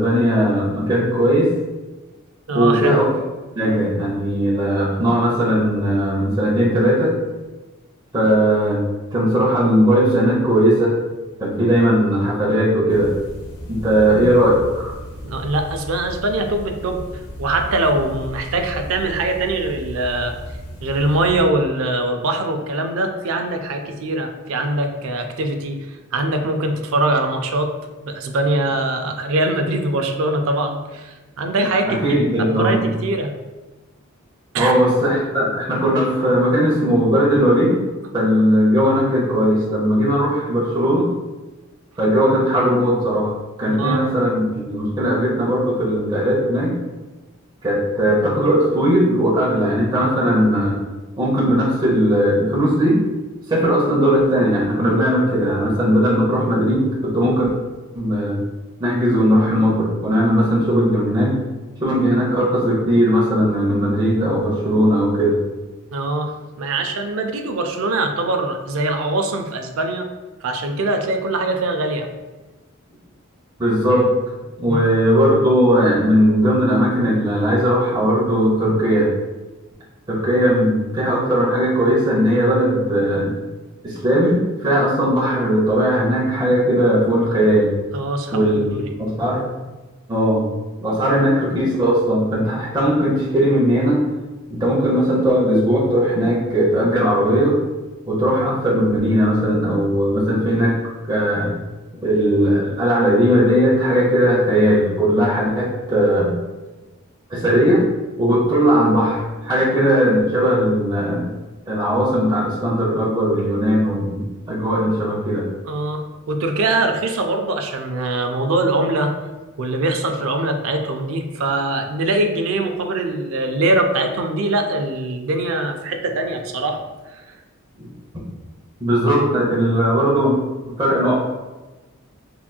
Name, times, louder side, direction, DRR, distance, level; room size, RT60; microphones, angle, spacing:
voice 1, 0.0-1.5 2.5-3.1 3.6-7.2 8.1-8.8 9.1-10.9 11.4-13.1 13.7-14.9 31.9-32.8 34.6-37.8 38.1-41.1 42.0-43.3 43.6-46.7 47.6-50.8 51.2-53.0 53.5-57.5 57.9-58.4 58.8-61.4 61.8-65.4 73.6-74.2 74.6-79.1 80.1-83.3 83.8-87.7 88.3-89.4 90.1-90.5 90.8-94.0 94.5-97.6 98.1-100.8 101.1-101.5 102.0-106.3 107.3-107.9 108.2-111.3 111.7-115.5 127.8-127.9 128.8-130.3 130.7-131.1, equal, 20° right, -6 dB, 0.7 m, -18 dB
voice 2, 2.5-3.0 15.2-17.0 17.4-20.3 20.8-25.8 26.1-27.7 28.0-32.0 32.5-33.3 34.5-34.7 43.7-44.0 65.9-70.1 70.4-72.1 74.7-74.8 87.9-88.9 115.6-119.1 119.6-126.8, right 2 dB, 70° right, 5 dB, 0.4 m, -22 dB
sound 1, 12.9-21.4, equal, 85° left, 0.7 m, -35 dB
3.3 x 2.9 x 2.3 m, 1.2 s
head